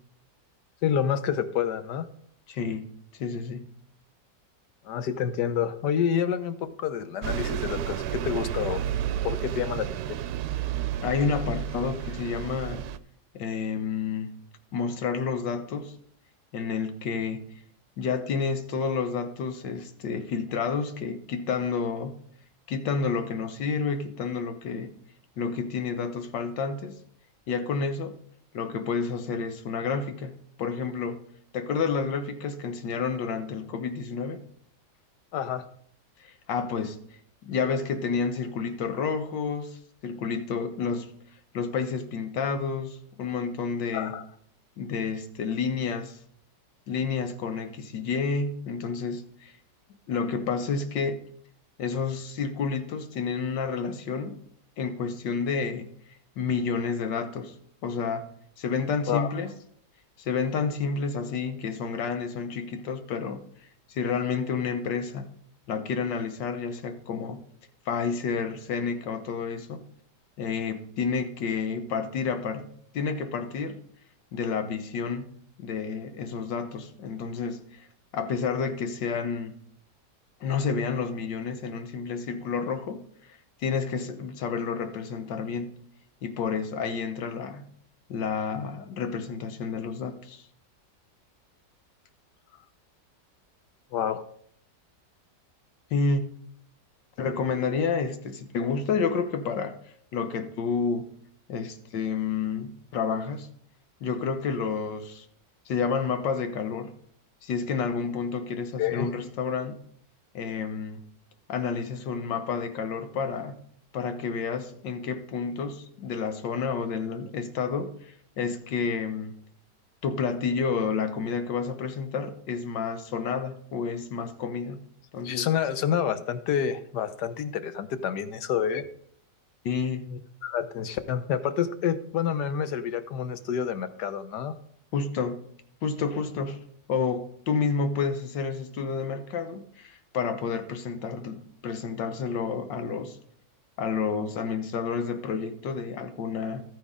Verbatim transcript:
Sí, lo más que se pueda, ¿no? Sí, sí, sí, sí. Ah, sí te entiendo. Oye, y háblame un poco del análisis de datos. ¿Qué te gusta o por qué te llama la atención? Hay un apartado que se llama em, mostrar los datos, en el que ya tienes todos los datos este, filtrados, que quitando, quitando lo que no sirve, quitando lo que, lo que tiene datos faltantes, y ya con eso lo que puedes hacer es una gráfica. Por ejemplo, ¿te acuerdas las gráficas que enseñaron durante el covid diecinueve? Ajá. Ah, pues ya ves que tenían circulitos rojos, circulito, los, los países pintados, un montón de, Ajá. de este, líneas, líneas con X y Y. Entonces, lo que pasa es que esos circulitos tienen una relación en cuestión de millones de datos. O sea, se ven tan Wow. simples, se ven tan simples así, que son grandes, son chiquitos, pero si realmente una empresa la quiere analizar, ya sea como Pfizer, Seneca o todo eso, eh, tiene que partir a par- tiene que partir de la visión de esos datos. Entonces, a pesar de que sean, no se vean los millones en un simple círculo rojo, tienes que s- saberlo representar bien. Y por eso ahí entra la, la representación de los datos. Wow. Y te recomendaría, este, si te gusta, yo creo que para lo que tú, este, mm, trabajas, yo creo que los, se llaman mapas de calor. Si es que en algún punto quieres hacer un Ok. restaurante, em, analices un mapa de calor para, para que veas en qué puntos de la zona o del estado es que em, tu platillo o la comida que vas a presentar es más sonada o es más comida. Sí, Entonces, suena, suena bastante, bastante interesante también eso, ¿eh? Me sí. llama la atención. Y aparte, es- eh, bueno, a mí me serviría como un estudio de mercado, ¿no? Justo, justo, justo. O tú mismo puedes hacer ese estudio de mercado para poder presentar, presentárselo a los, a los administradores de proyecto de alguna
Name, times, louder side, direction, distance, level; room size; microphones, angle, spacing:
voice 1, 0.8-2.1 4.8-8.8 9.2-10.2 35.3-35.7 43.9-44.2 59.1-59.3 93.9-94.2 108.8-109.1 125.2-128.8 130.1-134.5, left 8 dB, 70° left, 1.4 m, -28 dB
voice 2, 2.5-2.9 3.2-3.7 11.0-12.9 13.3-14.3 14.7-15.9 16.5-17.5 18.0-22.1 22.7-24.9 25.4-27.0 27.5-28.2 28.5-31.3 31.5-34.4 36.2-37.0 37.4-41.1 41.5-44.2 44.8-46.2 46.9-49.5 50.1-51.2 51.8-54.4 54.8-55.9 56.4-57.5 57.8-58.3 58.6-59.5 60.2-63.5 63.9-65.3 65.7-67.4 67.9-69.8 70.4-72.7 72.9-73.8 74.3-75.3 75.6-77.9 78.1-79.6 80.4-83.1 83.6-85.7 86.2-87.6 88.1-90.4 95.9-96.3 97.2-99.8 100.1-101.1 101.5-103.5 104.0-105.3 105.7-106.9 107.4-109.8 110.3-111.0 111.5-113.6 113.9-119.3 120.0-124.8 125.1-125.5 129.6-130.1 134.9-135.4 135.8-136.6 136.9-143.2 143.8-146.6, left 5 dB, 90° left, 1.7 m, -30 dB
Bus, 7.2-13.0, right 10 dB, 70° right, 1.0 m, -31 dB
13.0 x 9.1 x 3.7 m
omnidirectional pair, 1.9 m